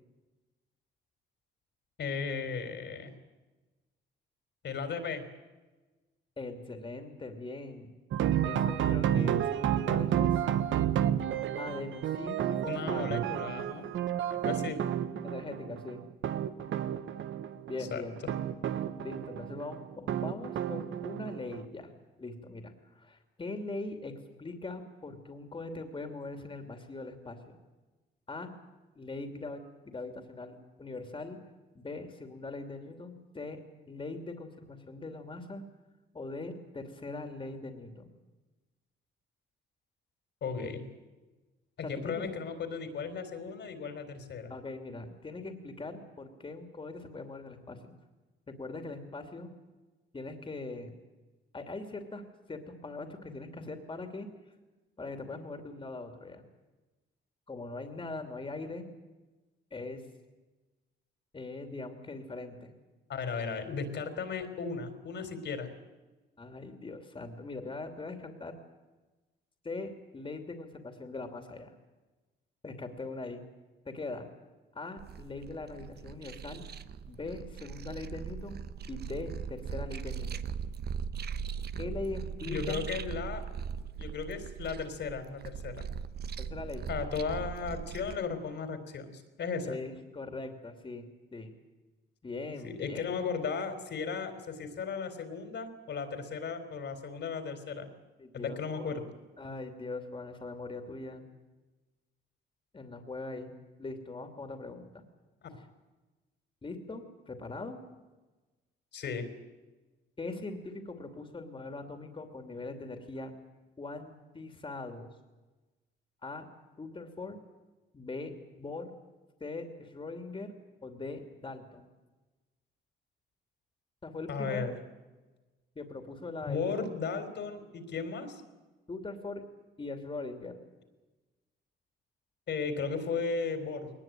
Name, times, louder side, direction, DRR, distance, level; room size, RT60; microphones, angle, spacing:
voice 1, 2.0-3.1 4.6-5.2 12.7-13.9 14.3-14.8 17.9-18.0 40.4-40.8 41.8-44.5 63.1-65.7 82.5-83.5 84.0-85.9 86.9-89.8 92.6-97.9 98.3-99.1 105.4-105.5 108.9-109.3 124.3-124.7 126.5-128.4 132.5-133.9, left 5 dB, 60° left, 8 dB, 4.0 m, -35 dB
voice 2, 6.4-7.9 8.4-10.5 11.6-13.2 14.6-14.8 15.2-16.0 17.7-18.3 19.0-21.9 22.2-24.1 24.4-27.6 28.3-28.5 28.9-31.4 31.7-33.6 33.9-35.6 36.1-38.1 41.8-42.3 44.5-47.9 48.5-49.5 50.1-51.0 51.5-54.3 55.0-56.4 57.5-58.8 59.7-60.0 61.3-62.7 66.4-68.5 69.6-71.7 72.6-73.4 73.8-74.3 74.7-76.6 77.1-78.6 78.9-80.5 81.8-82.8 86.4-86.9 89.6-91.5 92.2-93.2 98.2-99.0 99.4-101.3 102.7-105.0 105.6-105.7 106.6-107.8 110.2-113.3 113.8-115.1 116.2-116.5 116.8-117.4 117.9-118.9 119.4-120.5 120.8-121.9 124.0-124.8 125.8-126.8 128.9-129.4 129.8-130.6, left 3 dB, 25° left, 6 dB, 2.7 m, -41 dB
sound 1, 8.1-21.6, right 10 dB, 75° right, 1.4 m, -31 dB
sound 2, 75.0-88.2, right 6 dB, 55° right, 1.1 m, -39 dB
21.0 x 19.5 x 9.1 m, 1.2 s
cardioid pair, 90°, 20 cm